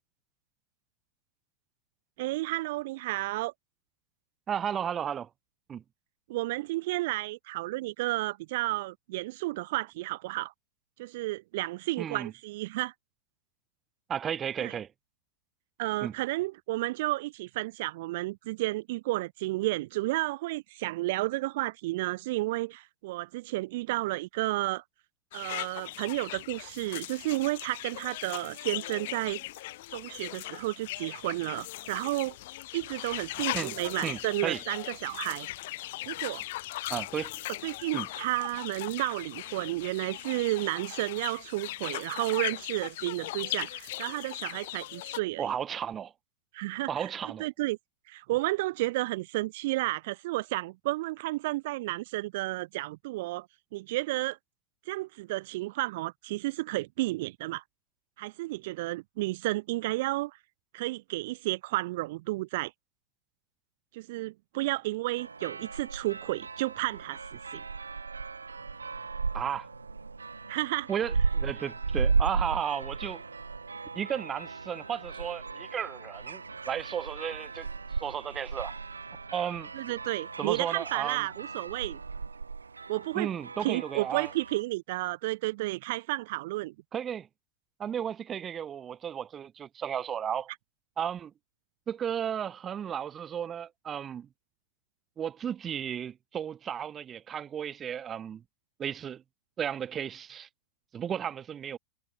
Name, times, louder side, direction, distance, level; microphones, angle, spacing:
voice 1, 2.2-3.5 6.3-10.5 11.0-12.9 14.6-14.7 15.8-24.8 25.3-29.4 29.9-32.3 32.7-35.5 36.1-36.4 37.6-45.5 46.5-47.1 47.4-47.8 48.1-53.5 53.7-54.4 54.9-57.6 58.2-60.4 60.7-62.7 63.9-67.6 70.5-70.9 79.8-82.0 82.9-83.3 83.6-86.7, right 19 dB, 50° right, 1.7 m, -32 dB
voice 2, 4.5-5.3 5.7-5.8 12.0-12.3 14.1-14.9 16.0-16.1 33.5-33.8 34.0-34.6 36.9-37.3 37.9-38.1 45.4-46.1 46.9-47.5 69.3-69.7 70.9-73.2 73.9-77.7 78.0-78.8 79.3-79.7 80.4-81.3 83.1-84.3 86.9-87.3 87.8-90.5 91.0-91.3 91.9-94.3 95.2-98.4 98.8-99.2 99.6-100.5 100.9-101.8, right 8 dB, 25° right, 2.6 m, -34 dB
sound 1, 25.3-45.2, left 17 dB, 55° left, 1.5 m, -39 dB
sound 2, 65.2-84.6, right 4 dB, 75° right, 1.5 m, -35 dB
sound 3, 68.6-82.3, left 1 dB, 90° left, 7.4 m, -56 dB
figure-of-eight pair, 90°, 0 cm